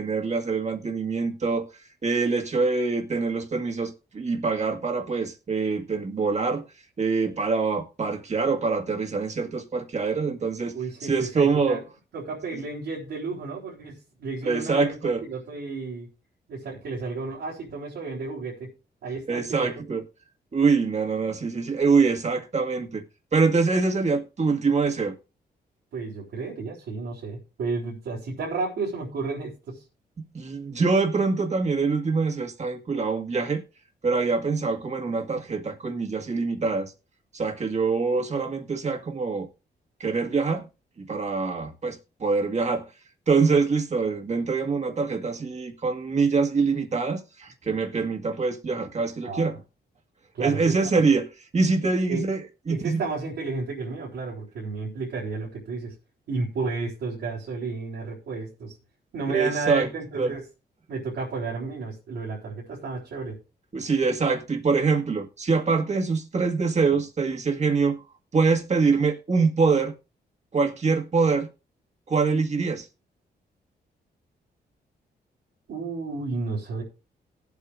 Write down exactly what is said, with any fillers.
tenerle, hacer el mantenimiento, eh, el hecho de tener los permisos y pagar para pues eh, volar, eh, para parquear o para aterrizar en ciertos parqueaderos. Entonces, Uy, sí, sí es como... Toca, toca pedirle un jet de lujo, ¿no? Porque le hizo Exacto. Un piloto y que le salga uno, ah, sí, tome su avión de juguete. Ahí está. Exacto. Uy, no, no, no, sí, sí, sí. Uy, exactamente. Pero entonces ese sería tu último deseo. Pues yo creería, sí, no sé. Pues así tan rápido se me ocurren estos. Yo de pronto también el último deseo está vinculado a un viaje, pero había pensado como en una tarjeta con millas ilimitadas. O sea, que yo solamente sea como querer viajar y para, pues, poder viajar. Entonces, listo, dentro de una tarjeta así con millas ilimitadas que me permita, pues, viajar cada vez que yo ah, quiera. Claro, es, ese sería. Y si te dice... Este está más inteligente que el mío, claro, porque el mío implicaría lo que tú dices. Impuestos, gasolina, repuestos. No me da nada, entonces me toca pagar a mí. No, lo de la tarjeta está más chévere. Sí, exacto. Y por ejemplo, si aparte de esos tres deseos te dice el genio, puedes pedirme un poder, cualquier poder, ¿cuál elegirías? Uy, no sé.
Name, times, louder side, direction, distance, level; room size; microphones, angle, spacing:
voice 1, 0.0-1.7 2.0-6.6 7.0-10.7 11.0-11.8 14.5-15.2 19.3-20.0 20.5-23.0 23.3-25.1 30.3-33.6 34.0-36.9 37.3-39.5 40.0-40.6 41.1-42.8 43.3-49.6 50.4-53.0 59.3-59.9 60.2-60.3 63.7-68.0 68.3-69.9 70.5-71.5 72.1-72.9, right 4 dB, 40° right, 1.8 m, -24 dB
voice 2, 10.7-11.8 12.1-16.1 16.5-18.7 19.0-19.7 25.9-29.8 49.2-49.6 50.3-50.7 52.1-52.2 52.7-55.9 56.3-58.8 59.1-60.4 60.9-63.4 75.7-76.8, right 4 dB, 85° right, 3.8 m, -32 dB
18.5 x 8.3 x 2.5 m
cardioid pair, 90°, 18 cm